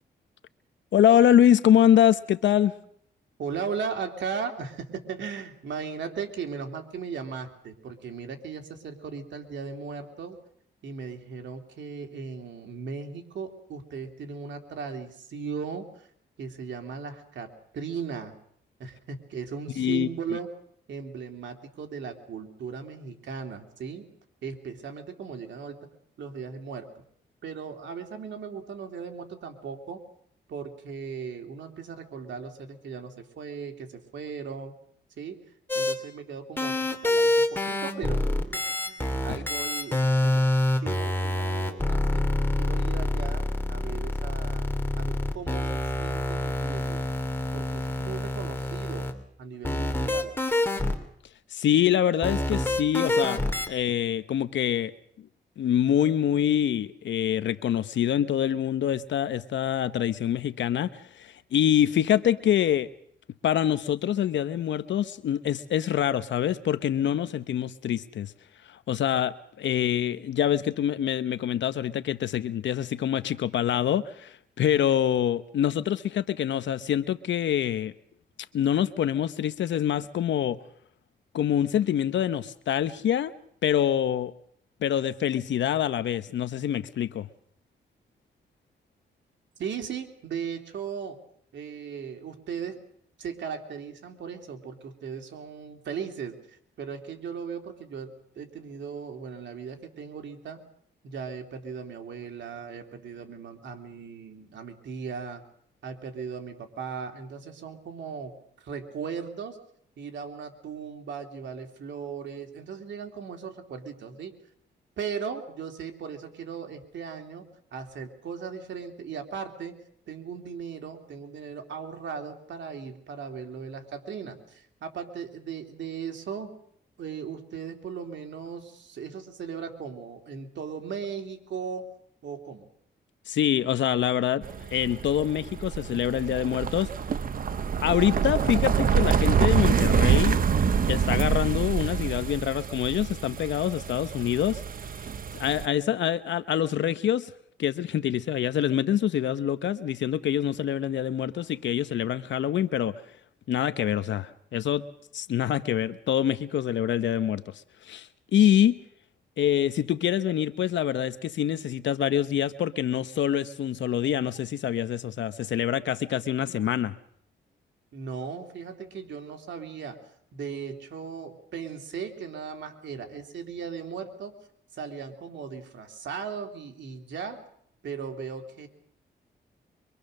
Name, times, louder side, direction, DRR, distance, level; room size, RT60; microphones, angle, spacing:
voice 1, 0.9-2.7 19.8-20.1 39.3-39.4 51.5-54.9 55.6-62.9 63.4-68.3 68.7-77.9 78.5-80.6 81.3-83.3 83.6-84.3 84.8-87.3 133.3-134.4 134.7-136.9 137.8-140.4 140.9-144.6 145.4-147.3 147.6-153.0 153.5-154.8 155.1-158.8 159.4-167.0, left 10 dB, 80° left, 13 dB, 0.9 m, -25 dB
voice 2, 3.4-10.4 10.8-16.1 16.4-18.3 18.8-20.5 20.9-24.1 24.4-25.8 26.2-27.0 27.4-30.0 30.5-34.7 35.2-35.4 35.7-38.3 38.5-40.5 40.8-42.3 42.5-44.7 45.0-47.1 47.5-49.1 49.4-50.4 89.6-91.2 91.5-92.8 93.2-100.6 101.0-105.4 105.8-109.6 110.0-114.4 115.0-126.6 127.0-131.9 132.2-132.7 167.9-170.0 170.3-174.3 174.7-177.4 177.8-178.7, right 6 dB, 80° right, 5 dB, 3.0 m, -37 dB
sound 1, 35.7-36.0 36.6-49.1 49.6-51.0 52.2-53.7, left 1 dB, 10° left, 3.1 m, -26 dB
sound 2, 134.4-145.7, right 7 dB, 50° right, 0.9 m, -26 dB
24.0 x 23.5 x 6.6 m, 0.66 s
cardioid pair, 80°, 19 cm